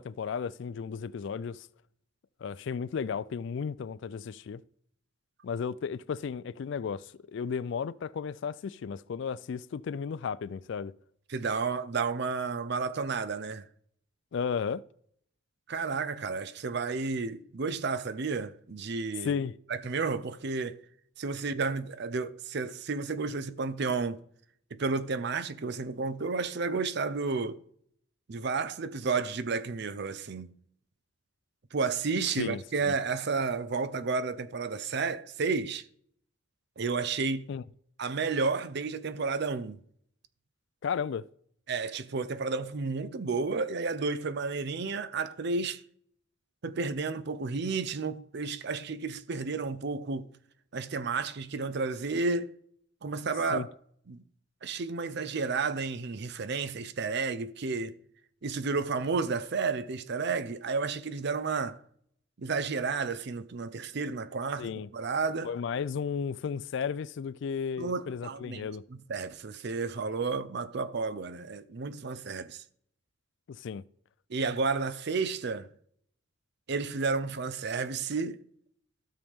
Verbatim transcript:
temporada, assim, de um dos episódios. Achei muito legal, tenho muita vontade de assistir. Mas eu, te- tipo assim, é aquele negócio. Eu demoro pra começar a assistir, mas quando eu assisto, eu termino rápido, hein, sabe? Que dá, dá uma maratonada, né? Aham. Caraca, cara, acho que você vai gostar, sabia? De Sim. Black Mirror, porque se você já me deu, se, se você gostou desse panteão e pela temática que você me contou, eu acho que você vai gostar do, de vários episódios de Black Mirror, assim. Pô, assiste, eu Sim, acho que sim. é essa volta agora da temporada seis, eu achei Hum. a melhor desde a temporada um. Caramba. É, tipo, a temporada um foi muito boa, e aí a dois foi maneirinha, a três foi perdendo um pouco o ritmo. Eles, acho que eles perderam um pouco as temáticas que queriam trazer. Começaram Sim. a. Achei uma exagerada em, em referência, easter egg, porque isso virou famoso da série, ter easter egg. Aí eu achei que eles deram uma exagerada, assim, no, na terceira e na quarta Sim. Foi temporada. mais um fanservice do que prezar pelo Totalmente enredo. fanservice. Você falou, matou a pau agora. É muito fanservice. Sim. E agora na sexta, eles fizeram um fanservice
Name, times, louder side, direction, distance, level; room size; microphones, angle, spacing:
voice 1, 0.0-1.7 2.4-4.6 5.4-10.9 14.3-14.8 19.2-19.6 32.4-32.9 37.5-37.6 40.8-41.3 53.5-53.7 64.6-64.9 65.4-68.8 73.5-73.8, left 6 dB, 60° left, 0.3 m, -34 dB
voice 2, 11.3-13.7 15.7-19.4 19.7-20.8 21.2-24.2 24.7-27.6 28.3-30.5 31.7-35.8 36.8-37.5 38.0-39.8 41.7-45.8 46.6-50.3 50.7-52.5 53.0-53.7 54.1-54.2 54.6-58.0 58.4-61.8 62.4-65.5 67.8-72.6 74.3-75.7 76.7-78.4, right 4 dB, 55° right, 0.6 m, -32 dB
13.0 x 6.6 x 3.6 m
head